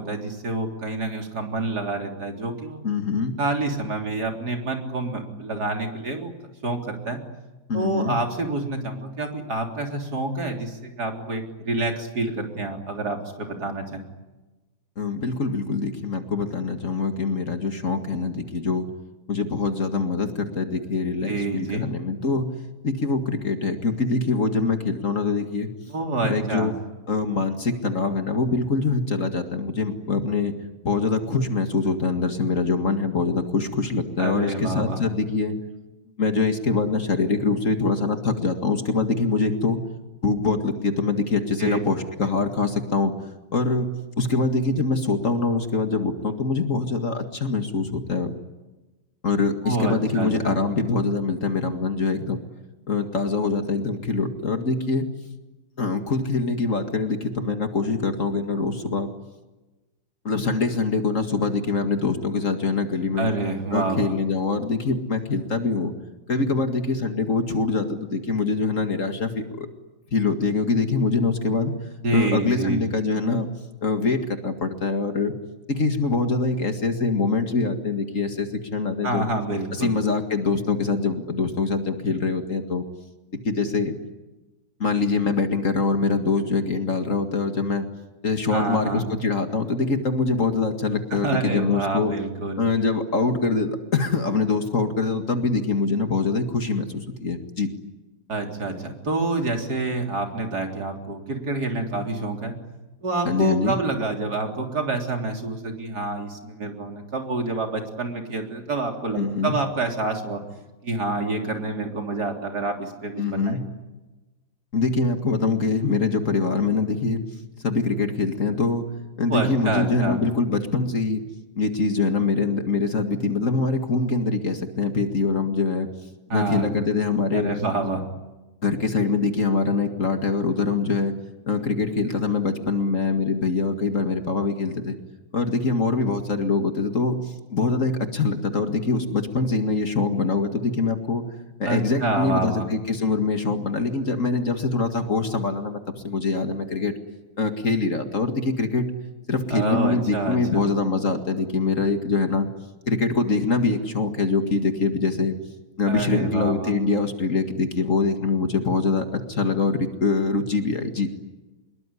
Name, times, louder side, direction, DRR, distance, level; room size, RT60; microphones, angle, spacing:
voice 1, 0.0-2.8 3.4-6.3 6.6-7.2 7.7-14.0 21.3-21.9 25.9-26.7 34.2-35.0 41.6-41.8 42.2-42.3 49.6-50.6 63.2-64.1 72.0-72.8 79.0-79.9 88.5-89.1 91.1-92.6 98.3-102.6 103.0-110.4 110.8-113.6 119.3-120.2 126.3-126.7 127.3-128.0 141.7-142.7 149.5-150.7 155.9-156.7, right 2 dB, 60° right, 3 dB, 4.1 m, -27 dB
voice 2, 2.8-3.4 7.7-8.2 15.0-18.9 19.3-22.5 22.8-25.7 26.2-26.7 27.1-30.5 30.8-35.6 36.2-39.8 40.2-43.1 43.5-43.9 44.2-48.4 49.2-52.4 52.9-55.1 55.8-59.1 60.2-63.3 63.7-65.9 66.3-69.7 70.1-71.7 72.1-73.5 73.8-75.3 75.7-79.3 79.7-82.8 83.4-83.9 84.8-87.8 88.2-92.1 92.6-97.7 103.3-103.8 109.2-109.6 113.2-113.6 114.7-117.2 117.6-118.9 119.2-121.2 121.6-125.9 126.3-127.5 128.6-131.1 131.5-135.0 135.3-141.2 141.6-145.8 146.0-146.9 147.4-148.9 149.3-152.5 152.9-155.3 155.8-161.1, left 4 dB, 45° left, 6 dB, 2.3 m, -24 dB
25.5 x 22.0 x 9.9 m, 1.1 s
omnidirectional pair, 2.0 m